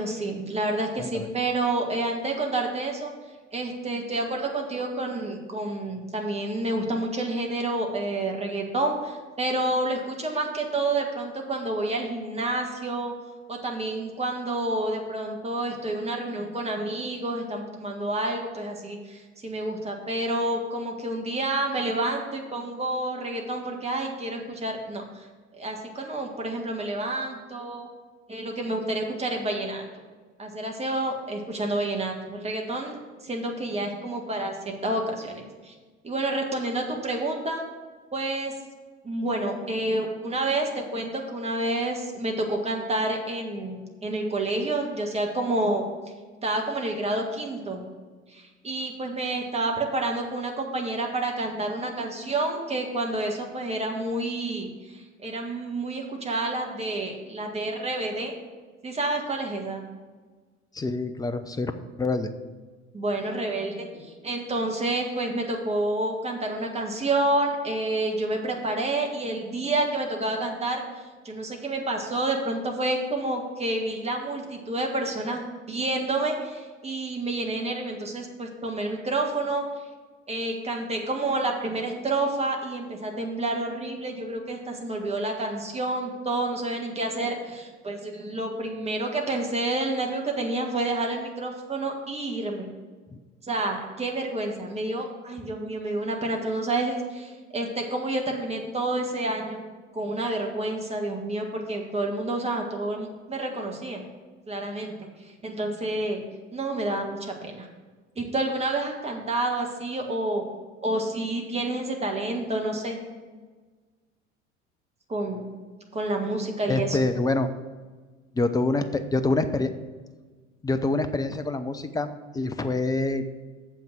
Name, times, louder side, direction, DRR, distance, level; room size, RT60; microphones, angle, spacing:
voice 1, 0.0-3.1 3.5-13.1 13.5-25.3 25.5-27.9 28.3-29.8 30.4-35.7 36.0-37.6 38.1-38.5 39.0-45.8 46.4-47.8 48.3-58.3 58.8-59.8 62.9-70.8 71.2-79.6 80.3-92.7 93.4-99.6 99.9-104.1 104.5-104.9 105.4-106.2 106.5-107.7 108.1-110.5 110.8-113.0 115.1-115.5 115.9-117.0, right 2 dB, 15° right, 1 dB, 1.6 m, -29 dB
voice 2, 60.7-61.7 62.0-62.3 93.1-93.2 108.2-108.3 116.7-117.5 118.3-119.7 120.6-123.3, left 2 dB, 10° left, 9 dB, 0.5 m, -26 dB
7.1 x 5.8 x 7.6 m, 1.4 s
figure-of-eight pair, 65°, 37 cm